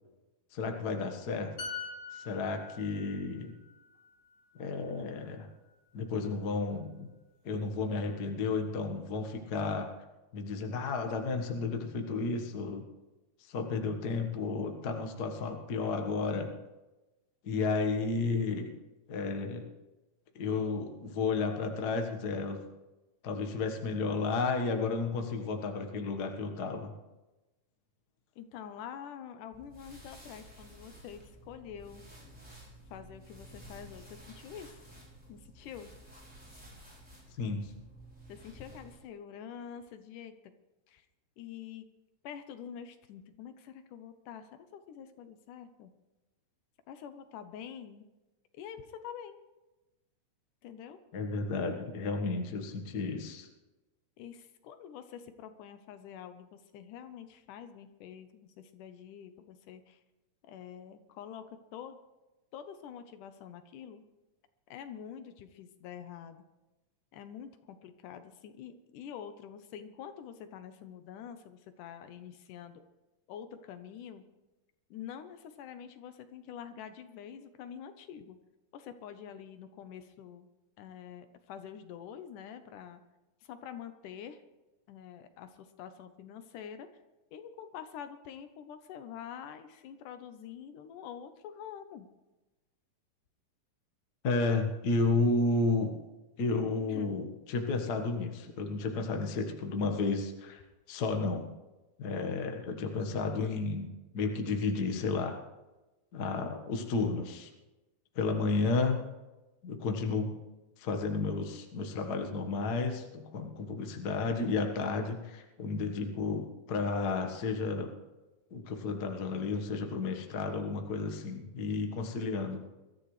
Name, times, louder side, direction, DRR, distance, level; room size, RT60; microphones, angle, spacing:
voice 1, 0.5-1.5 2.1-3.5 4.5-5.5 5.9-7.1 7.4-9.9 10.3-12.8 13.4-16.5 17.4-18.7 19.1-19.7 20.3-22.6 23.2-26.9 37.4-37.7 51.1-53.5 94.2-96.0 96.4-100.6 100.9-101.4 102.0-103.9 104.1-105.4 106.1-107.5 108.1-109.0 109.6-110.3 110.8-117.9 118.5-122.6, left 3 dB, 50° left, 4 dB, 1.1 m, -32 dB
sound 1, 1.6-5.2 5.5-5.7, left 5 dB, 35° left, 1.7 m, -45 dB
voice 2, 28.4-32.0 32.9-34.8 35.3-35.9 38.3-40.3 40.9-41.1 41.4-41.9 42.2-45.9 46.9-48.1 48.5-49.4 50.6-51.0 54.2-60.0 60.4-62.0 62.5-64.0 64.7-66.4 67.1-72.8 73.3-74.2 74.9-78.4 78.7-80.5 80.8-83.0 83.4-84.4 84.9-86.9 87.3-92.1 96.9-97.1, left 8 dB, 75° left, 9 dB, 2.2 m, -46 dB
sound 2, 29.5-39.0, right 1 dB, ahead, 5.1 m, -53 dB
23.0 x 13.5 x 3.2 m, 1.1 s
omnidirectional pair, 3.9 m